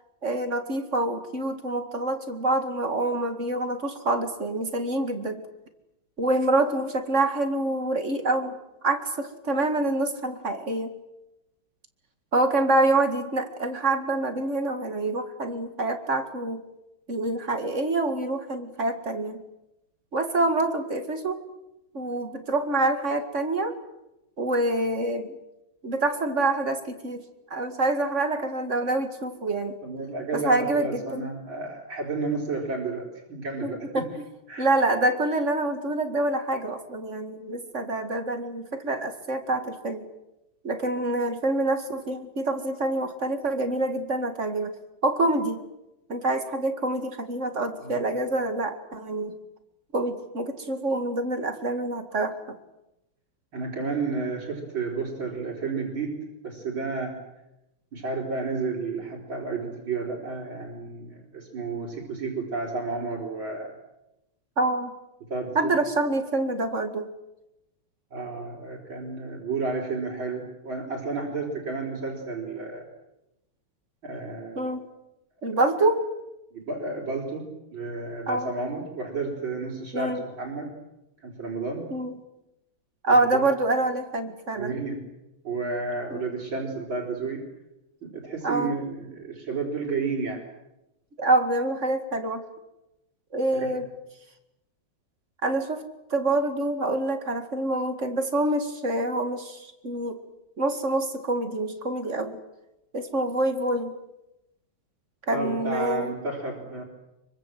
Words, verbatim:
آآ لطيفة وcute وما بتغلطش في بعض وما وما بيغلطوش خالص يعني مثاليين جدًا، ومراته شكلها حلو ورقيقة وعكس خ تمامًا النسخة الحقيقية. هو كان بقى يقعد يتنقل حبة ما بين هنا وهنا، يروح الحياة بتاعته الحقيقية ويروح الحياة التانية، بس هو مراته بتقفشه وبتروح معاه الحياة التانية، وبتحصل بقى أحداث كتير. أنا مش عايزة أحرقلك عشان لو ناوي تشوفه يعني، طب يبقى بس كده هيعجبك خلاص جدًا. أنا آآ حفظنا نُص الأفلام دلوقتي، نكمّل بقى. لا، لأ، ده كل اللي أنا قُلته لك ده ولا حاجة أصلًا يعني، لسه ده ده ده الفكرة الأساسية بتاعة الفيلم، لكن الفيلم نفسه فيه فيه تفاصيل تانية مختلفة جميلة جدًا هتعجبك. هو كوميدي، أنت عايز حاجة كوميدي خفيفة تقضّي فيها الأجازة، لأ يعني كوميدي، ممكن تشوفه من ضمن الأفلام اللي هتتابعها. أنا كمان شُفت بوستر لفيلم جديد، بس ده مش عارف بقى نزل حتى على الآي بي تي في والّا لأ، يعني اسمه سيكو سيكو بتاع عصام عمر و آه، وطه حد دسوقي. رشّح لي الفيلم ده برضه. آه، كان بيقولوا عليه فيلم حلو، وأنا أصل أنا حضرت كمان مسلسل آآ إمم، البالتو؟ ب بالطو ل لعصام آه، عمر، وحضرت نُص الشعب إمم، اسمه محمد، كان في رمضان، إمم، آه، ده وحضرت برضه قالوا عليه حلو فعلًا. جميل، إمم، وولاد الشمس لطه دسوقي، تحس إن آه، الشباب دول جايين يعني. آه، بيعملوا حاجات حلوة. آآ انا شفت برضه هقول لك على فيلم ممكن، بس هو مش هو مش يعني نص نص كوميدي، مش كوميدي قوي. اسمه فوي فوي. آه، كان بتاع منتخب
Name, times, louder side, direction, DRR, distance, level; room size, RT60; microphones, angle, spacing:
voice 1, 0.2-5.4 6.2-8.6 8.8-10.9 12.3-16.6 17.1-19.4 20.1-21.4 21.9-23.8 24.4-25.4 25.8-27.2 27.5-29.7 30.3-31.3 33.6-34.2 34.6-40.1 40.6-44.7 45.0-45.6 46.1-49.3 49.9-52.6 64.6-64.9 65.6-67.1 74.6-74.8 75.4-76.1 78.3-78.5 79.9-80.2 81.9-82.2 83.0-84.8 86.1-86.3 88.4-88.7 91.2-92.4 93.3-93.9 95.4-95.8 96.1-100.2 100.6-102.4 102.9-104.0 105.3-106.2, right 2 dB, 35° right, 7 dB, 2.2 m, -26 dB
voice 2, 29.8-34.0 34.5-34.7 47.8-48.0 53.5-57.1 57.9-63.7 65.3-65.8 68.1-72.9 74.0-74.7 75.5-75.9 76.5-77.4 77.7-80.7 81.2-81.8 83.1-83.4 84.5-85.0 85.4-87.5 88.0-90.4 93.5-93.7 105.3-106.8, right 4 dB, 70° right, -5 dB, 5.0 m, -32 dB
26.0 x 24.0 x 7.7 m, 0.93 s
omnidirectional pair, 2.2 m